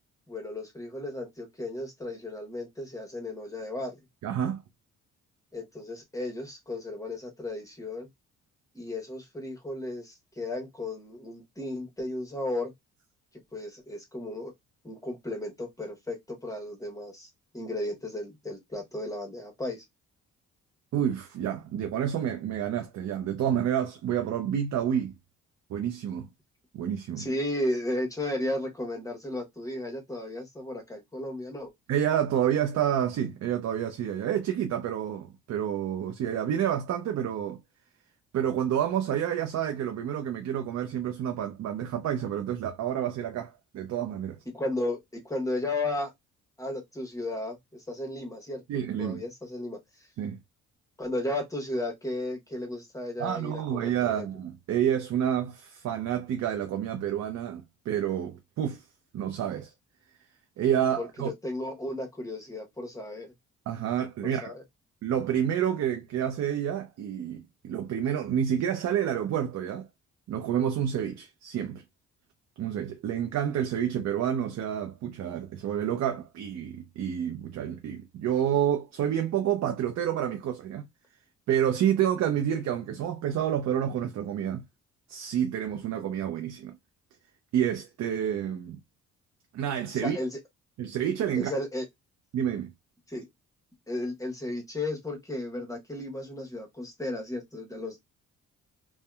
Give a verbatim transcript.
Bueno, los frijoles antioqueños tradicionalmente se hacen en olla de barro. Ajá. Entonces ellos conservan esa tradición y esos frijoles quedan con un tinte y un sabor que pues es como un complemento perfecto para los demás ingredientes del, del plato de la bandeja paisa. Uy, ya, de, con eso me, me ganaste, ya. De todas maneras, voy a probar Vita Wii. Buenísimo, buenísimo. Sí, de hecho deberías recomendárselo a tu hija, ella todavía está por acá en Colombia, ¿no? Ella todavía está, sí, ella todavía sí, ella es chiquita, pero, pero sí, ella viene bastante, pero, pero cuando vamos allá, ella sabe que lo primero que me quiero comer siempre es una pa- bandeja paisa, pero entonces la- ahora va a ser acá, de todas maneras. Y cuando, y cuando ella va a tu ciudad, estás en Lima, Sí, ¿cierto? Todavía Elena, estás en Lima. sí. Cuando ella va a tu ciudad, ¿qué, qué le gusta a ella Ah, ir a no, comer, por ella, ejemplo? ella es una fanática de la comida peruana, pero, uff, no sabes. Ella, Porque yo tengo una curiosidad por saber, ajá, por mira, saber. lo primero que, que hace ella, y, y lo primero, ni siquiera sale del aeropuerto, ¿ya? Nos comemos un ceviche, siempre. Un ceviche. Le encanta el ceviche peruano, o sea, pucha, se vuelve loca, y, y, pucha, y yo soy bien poco patriotero para mis cosas, ¿ya? Pero sí tengo que admitir que aunque somos pesados los peruanos con nuestra comida, sí tenemos una comida buenísima. Y este, nada, el Sa- ceviche, El, ce- el ceviche le es encanta. el, el- Dime, dime. sí, el, el ceviche es porque, ¿verdad que Lima es una ciudad costera, ¿cierto? De los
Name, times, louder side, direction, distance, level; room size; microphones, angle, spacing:
voice 1, 0.3-4.0 5.5-8.1 8.7-12.7 13.5-14.5 14.8-19.8 27.2-31.7 44.5-46.1 46.6-48.6 49.0-49.8 51.0-54.3 61.0-63.3 64.2-64.6 89.9-90.4 91.4-91.9 93.1-93.3 93.9-98.0, left 1 dB, 10° left, 1.0 m, -34 dB
voice 2, 4.2-4.6 20.9-25.1 25.7-26.3 26.7-27.3 31.9-37.6 38.3-44.4 48.7-49.2 50.2-50.4 53.2-58.8 59.1-59.7 60.6-61.3 63.7-64.5 65.0-69.9 70.3-71.8 72.6-80.9 81.5-84.6 85.1-86.8 87.5-88.8 89.5-90.2 90.8-91.5 92.3-92.7, right 9 dB, 60° right, 0.5 m, -29 dB
2.7 x 2.2 x 2.3 m
cardioid pair, 90°, 30 cm